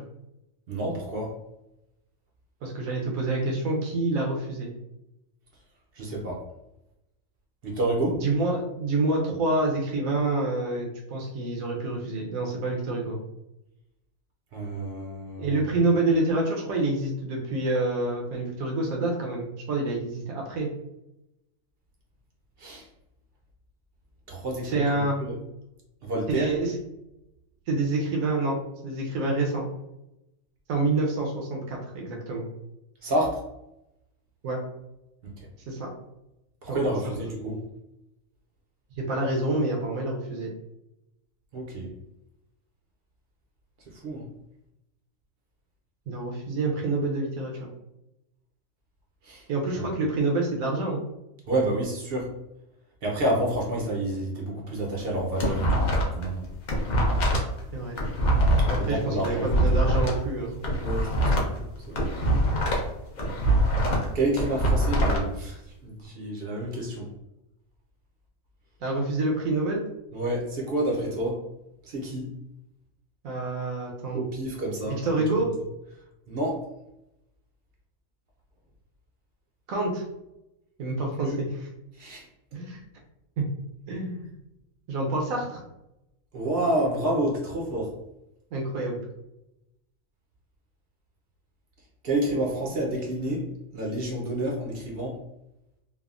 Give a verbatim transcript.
Non, pourquoi? Parce que j'allais te poser la question, qui l'a refusé? Je sais pas. Victor Hugo? Dis-moi, dis-moi trois écrivains, euh, tu penses qu'ils auraient pu refuser. Non, c'est pas Victor Hugo. Et le Euh, prix Nobel de littérature, je crois, il existe depuis. euh, Enfin, Victor Hugo, ça date quand même. Je crois qu'il a existé après. Trois C'est écrivains qui un. ont C'est Voltaire? des, c'est des écrivains, non, c'est des écrivains récents. C'est en mille neuf cent soixante-quatre, exactement. Sartre? Ouais, Ok. c'est ça. Pourquoi il a Jean-Paul refusé Sartre. du coup? J'ai pas la raison, mais apparemment, il a refusé. Ok. C'est fou, hein. Il a refusé un prix Nobel de littérature. Et en plus, je crois que le prix Nobel, c'est de l'argent, hein. Ouais, bah oui, c'est sûr. Et après, avant, franchement, ils, ils étaient beaucoup plus attachés à leur valeur et tout. C'est vrai. Mais Après, je bon, pense qu'il n'avait pas l'argent. besoin d'argent non plus, hein. Ouais, c'est bon. Quel écrivain français? J'ai j'ai la même question. T'as refusé le prix Nobel? Ouais, c'est quoi d'après toi? C'est qui? Euh, Au attends. pif, comme ça. Victor Tu me Hugo? dis. Non, Kant? Il est même pas français. plus. Jean-Paul Sartre? Waouh, bravo, t'es trop fort. Incroyable. Quel écrivain français a décliné la Légion d'honneur en écrivant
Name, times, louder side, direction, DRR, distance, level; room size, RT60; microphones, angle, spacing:
voice 1, 0.7-1.4 6.0-6.4 7.6-8.2 14.5-15.6 22.6-22.9 24.3-25.3 26.0-26.5 33.0-33.4 36.6-37.6 41.5-41.9 43.9-44.3 49.2-49.4 51.5-52.3 53.0-56.4 58.6-59.5 60.8-62.0 63.8-67.1 70.1-71.4 71.8-72.3 74.1-75.2 76.3-76.7 80.9-81.4 82.0-82.3 86.3-88.0 92.0-95.2, right 1 dB, 60° right, -1 dB, 0.6 m, -29 dB
voice 2, 2.6-4.7 8.1-13.2 15.4-20.7 24.6-25.1 26.3-26.7 27.7-28.6 28.8-29.6 30.7-32.5 34.4-34.6 35.7-35.9 36.7-36.9 39.0-40.5 46.1-47.7 49.5-51.0 57.7-57.9 58.7-60.6 68.8-69.8 73.2-74.2 74.9-75.5 79.7-80.0 80.8-81.5 82.5-82.8 83.4-83.5 83.9-84.3 84.9-85.6 88.5-89.0, right 2 dB, 85° right, -1 dB, 1.0 m, -27 dB
sound 1, 55.0-56.3 56.5-60.1 60.5-62.9 63.2-65.2, right 1 dB, 50° left, 0.5 m, -23 dB
3.4 x 2.0 x 2.4 m, 0.88 s
omnidirectional pair, 1.4 m